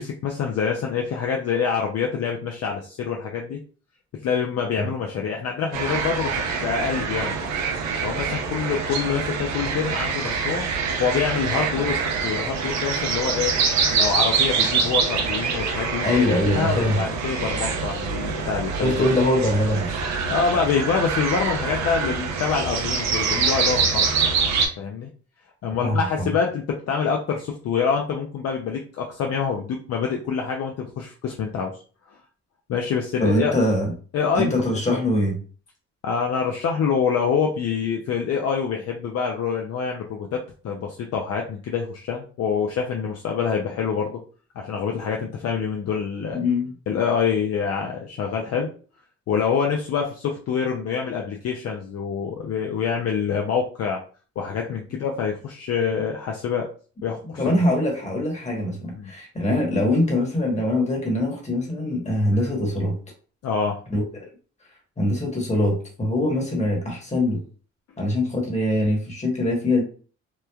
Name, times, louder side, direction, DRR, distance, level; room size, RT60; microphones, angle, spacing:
voice 1, 0.0-3.6 4.2-7.4 8.0-10.7 11.0-13.6 13.9-18.9 20.3-24.1 24.8-25.1 25.6-31.7 32.7-33.5 34.1-34.5 34.9-35.0 36.0-44.2 44.6-46.4 46.9-48.7 49.3-54.0 54.4-56.7 57.0-57.5 59.0-59.1 62.3-62.5 63.4-63.8, left 6 dB, 55° left, 1 dB, 0.5 m, -26 dB
sound 1, 5.7-24.7, right 5 dB, 65° right, 0.6 m, -25 dB
voice 2, 16.0-17.0 18.8-20.0 25.8-26.3 33.2-33.9 34.3-35.4 46.3-46.7 54.9-55.0 57.4-63.0 63.9-64.0 65.0-67.4 68.0-69.8, left 1 dB, 20° left, 0 dB, 1.1 m, -23 dB
3.1 x 2.1 x 2.2 m, 0.39 s
cardioid pair, 90°, 30 cm